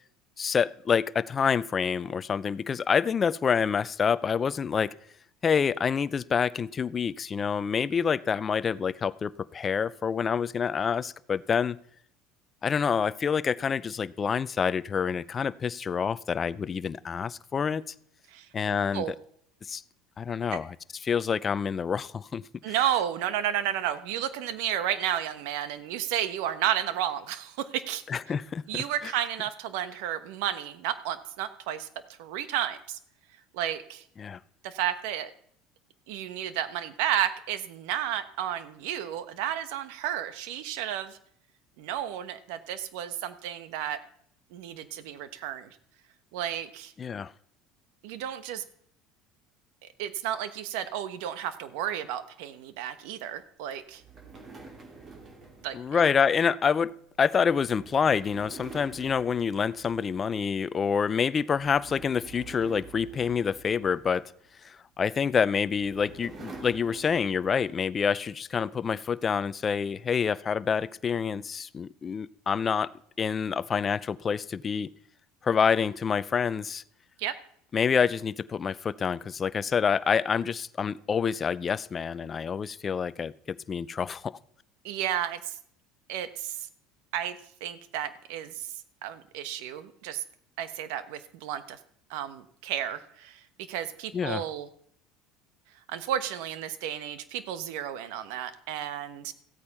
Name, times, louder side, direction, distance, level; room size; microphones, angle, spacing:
voice 1, 0.4-4.9 5.4-11.8 12.6-17.9 18.5-19.0 19.7-19.8 20.2-20.7 21.0-22.7 28.1-29.1 34.2-34.4 47.0-47.3 55.7-64.3 64.6-74.9 75.4-76.8 77.7-84.4 94.1-94.4, left 6 dB, 30° left, 0.5 m, -27 dB
voice 2, 22.6-28.0 28.7-31.9 32.2-33.0 33.5-34.0 34.6-35.3 36.1-41.2 41.8-44.0 44.5-45.7 46.3-46.9 48.0-48.6 50.0-54.0 55.6-56.0 77.2-77.3 84.8-85.6 86.1-86.7 87.1-88.7 89.0-90.2 90.6-91.8 92.1-94.7 95.9-99.3, right 11 dB, 75° right, 1.1 m, -32 dB
Office Chair Rolling, 53.9-60.4 60.8-61.1 61.5-64.5 65.3-67.8, right 4 dB, 30° right, 2.5 m, -48 dB
14.5 x 8.6 x 5.5 m
supercardioid pair, 110°, 0 cm